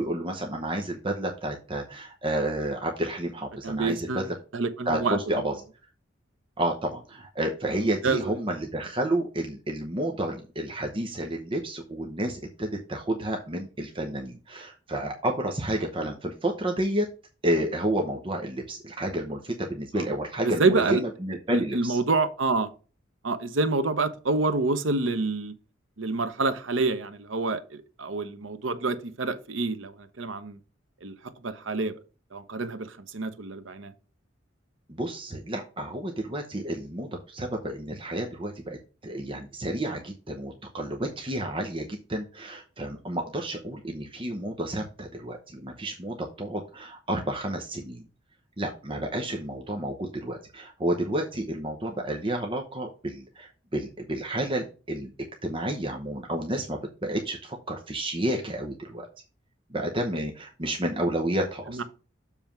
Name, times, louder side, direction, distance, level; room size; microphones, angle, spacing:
voice 1, 0.0-4.3 4.9-5.5 6.6-17.1 17.4-22.0 34.9-38.8 39.0-48.0 48.6-55.1 55.4-59.1 59.7-61.8, right 1 dB, 25° right, 0.9 m, -30 dB
voice 2, 3.6-4.3 4.5-5.2 7.8-8.4 20.0-20.1 20.4-21.0 21.5-22.7 23.2-25.5 26.0-30.6 31.0-31.1 31.4-31.9 32.3-33.9 61.7-61.8, right 3 dB, 90° right, 0.9 m, -27 dB
7.2 x 3.5 x 5.8 m
head